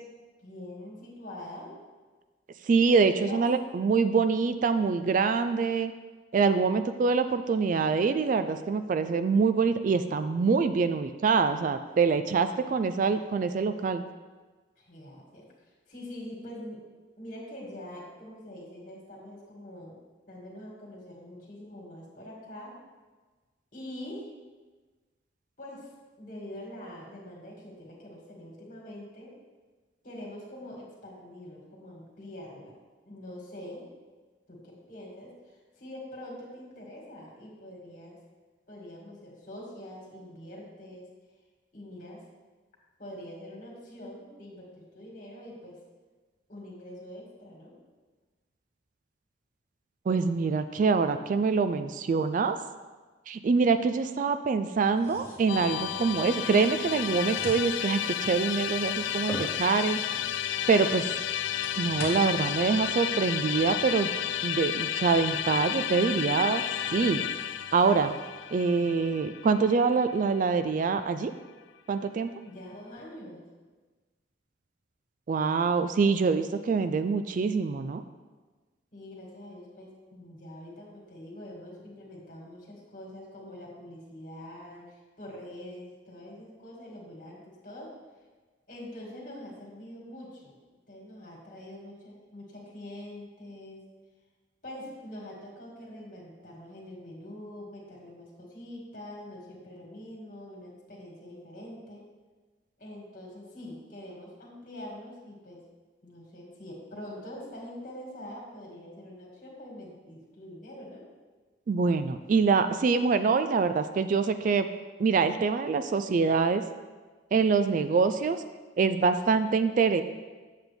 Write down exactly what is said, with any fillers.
bien situada. Sí, de hecho es una legión muy bonita, muy grande. En algún momento tuve la oportunidad de ir y la verdad es que me parece muy bonita y está muy bien ubicada. O sea, te la echaste con esa, con ese local. Gracias. Sí, sí, sí, pues m- mira que ya, como se dice, ya estamos es como dándonos a conocer muchísimo más por acá y pues debido a la demanda de clientela que hemos tenido últimamente, queremos como expandirnos, como ampliarla. No sé, ¿tú qué piensas? Si de pronto te interesa y podrías, podríamos ser socias, inviertes y miras, podría ser una opción de invertir tu dinero y pues un ingreso extra, ¿no? Pues mira que ahora que me lo mencionas, y mira que yo estaba pensando en algo como eso. Créeme que en algún momento dije, es que, ay, qué chévere un negocio así como el de Karen, pero pues no, la verdad me deja sorprendida, pero de, o sea, de entrada yo te diría sí. Ahora, eh, ¿cuánto lleva la, la heladería allí? ¿Cuánto tiempo? Ya dos años. Wow, sí, yo he visto que venden muchísimo, ¿no? Sí, gracias a Dios, pues mm, ya ahorita, como te digo, hemos implementado muchas cosas como la publicidad por redes y todas esas cosas, y los volantes, todo. Entonces nos ha servido mucho. Entonces nos ha traído muchos, muchas clientes. Pues nos ha tocado que reinventarnos en el menú, meterle más cositas, no siempre lo mismo, una experiencia diferente. Entonces sí, queremos ampliarnos y pues no sé si de pronto estás interesada, podría ser una opción para invertir tu dinero, ¿no? Bueno, y la, sí, bueno, y la verdad es que yo sé que, mira, el tema de las sociedades en los negocios es bastante interesante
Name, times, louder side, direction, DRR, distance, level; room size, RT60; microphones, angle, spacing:
voice 1, 0.4-1.8 3.3-3.5 11.9-12.8 14.8-15.5 15.9-16.9 17.2-20.0 20.3-22.8 23.7-24.3 25.6-29.4 30.0-32.8 33.0-33.9 34.5-38.2 38.7-41.1 41.7-42.3 43.0-45.8 46.5-47.8 68.8-69.1 72.4-73.4 78.9-88.0 88.7-90.6 90.9-93.9 94.6-102.1 102.8-105.7 106.0-111.1, left 1 dB, 45° left, -3 dB, 2.1 m, -44 dB
voice 2, 2.6-5.9 6.3-14.0 50.1-52.6 53.3-60.0 60.7-61.0 61.8-64.1 64.4-66.6 66.9-67.2 67.7-68.1 68.5-71.3 71.9-72.3 75.3-78.0 111.7-114.7 115.0-116.6 117.3-118.4 118.8-120.0, right 5 dB, 45° right, 10 dB, 0.3 m, -25 dB
sound 1, 54.9-62.9, equal, 15° left, 1.6 m, -45 dB
Musical instrument, 55.5-70.7, left 10 dB, 80° left, 0.3 m, -32 dB
8.1 x 7.4 x 3.5 m, 1.3 s
head